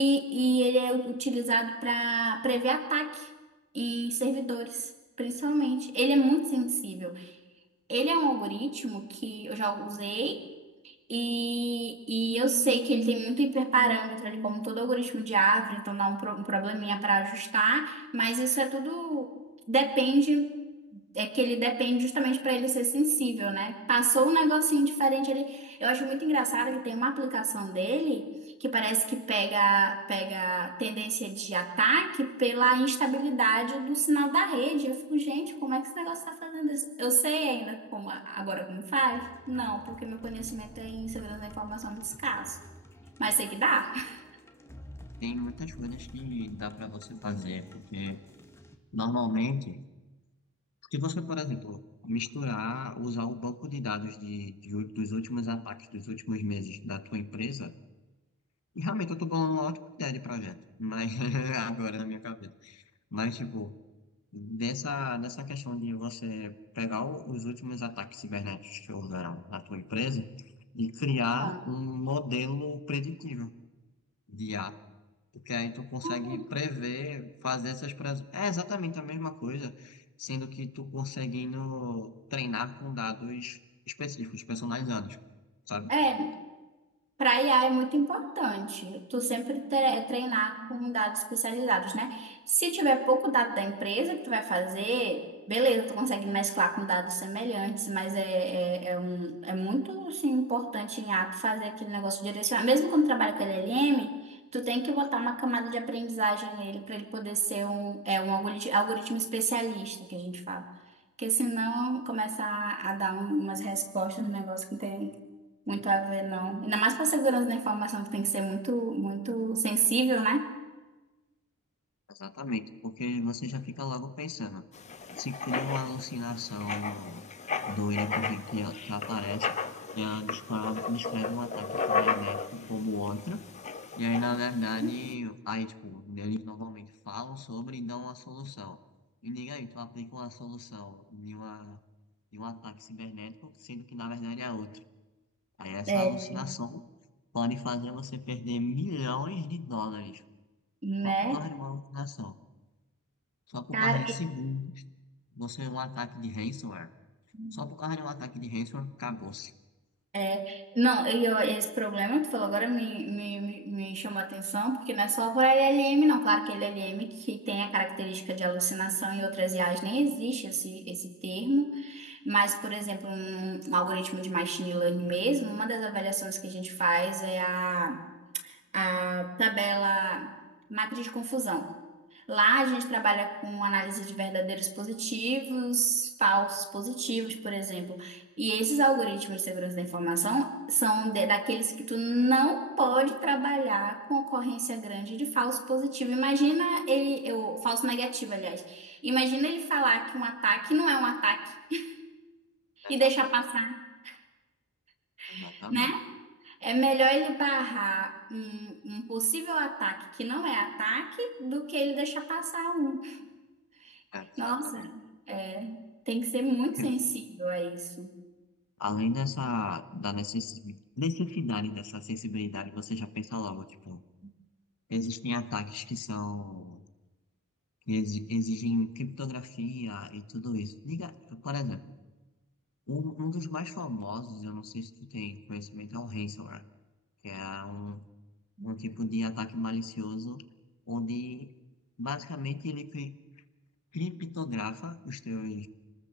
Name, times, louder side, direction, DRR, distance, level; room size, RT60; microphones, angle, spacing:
voice 1, 0.0-3.3 3.7-4.9 5.2-7.3 7.9-10.5 10.8-19.4 19.7-20.6 20.9-28.3 28.6-42.6 43.2-44.2 71.3-71.6 76.0-76.4 85.9-86.3 87.2-110.7 111.2-115.2 115.7-120.5 134.8-134.9 145.9-146.5 150.8-151.4 153.7-154.0 157.4-157.5 160.1-178.0 178.4-180.4 180.7-181.7 182.3-201.4 201.7-202.0 202.9-204.2 205.2-206.0 206.5-213.2 213.8-214.0 214.4-217.1 217.3-218.1 224.2-224.3 238.6-238.7, right 2 dB, 30° right, 7 dB, 2.1 m, -28 dB
sound 1, 39.1-48.8, equal, 10° left, 1.6 m, -50 dB
voice 2, 45.2-48.2 48.9-49.8 50.9-57.7 58.7-62.8 63.1-63.8 64.3-70.3 70.7-73.5 74.3-74.8 75.3-83.6 84.0-85.2 85.7-85.9 122.1-124.7 125.2-127.2 127.7-129.5 129.9-133.4 134.0-138.8 139.2-141.8 142.3-144.7 145.6-146.8 147.3-150.2 151.0-152.4 153.5-154.7 155.3-156.9 157.5-159.5 202.8-203.3 205.3-205.9 214.1-214.9 216.8-216.9 218.8-224.0 224.9-226.8 227.9-231.8 232.9-236.6 237.2-238.1 238.6-240.4 240.9-241.5 242.0-243.2 243.9-245.7, left 3 dB, 90° left, 13 dB, 1.1 m, -34 dB
Writing, 124.7-135.1, left 5 dB, 30° left, 0.9 m, -35 dB
26.0 x 19.0 x 7.6 m, 1.1 s
head